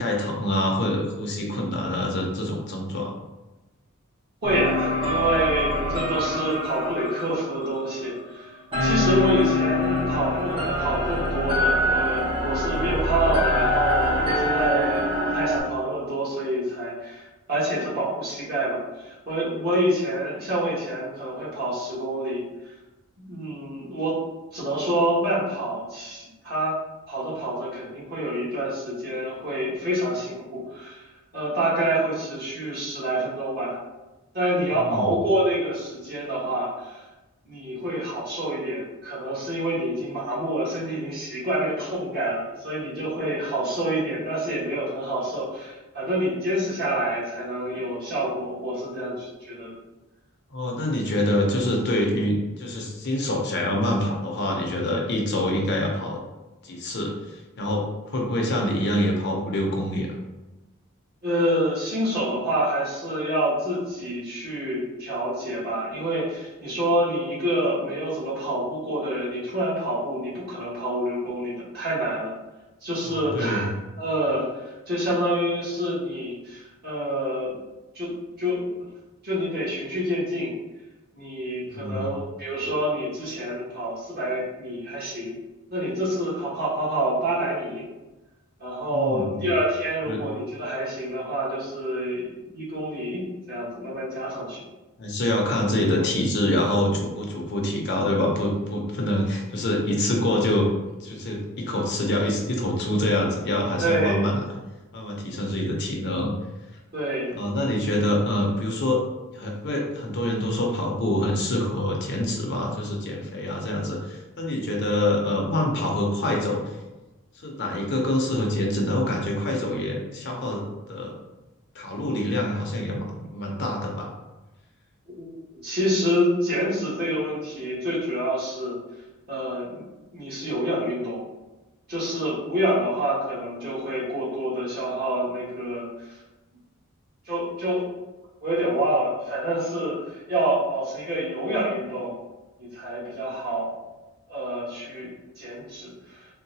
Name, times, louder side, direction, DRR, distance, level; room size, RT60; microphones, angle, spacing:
voice 1, 0.0-3.1 34.8-35.1 50.5-56.2 56.6-60.1 73.1-73.7 81.7-82.1 88.9-89.5 90.1-90.2 95.0-100.7 101.0-104.4 104.9-106.3 107.3-109.0 109.3-116.6 117.4-121.2 121.7-124.1, left 1 dB, 55° left, 1 dB, 0.6 m, -26 dB
sound 1, 4.4-8.4 8.7-15.6, left 1 dB, 25° right, 0.7 m, -24 dB
voice 2, 4.4-8.5 8.8-17.2 17.5-22.4 23.3-24.2 24.5-26.7 27.1-31.1 31.3-33.8 34.3-37.0 37.4-49.7 61.2-72.3 72.8-73.7 74.0-77.5 77.9-78.8 79.2-80.5 81.1-85.4 85.7-87.8 88.6-94.6 103.8-104.2 106.9-107.4 125.2-125.3 125.6-128.8 129.3-129.8 130.1-131.2 131.9-136.2 137.3-137.9 138.4-142.1 142.6-143.7 144.3-145.1 145.4-146.3, right 1 dB, 50° right, -8 dB, 1.3 m, -27 dB
3.8 x 2.1 x 2.7 m, 1.1 s
head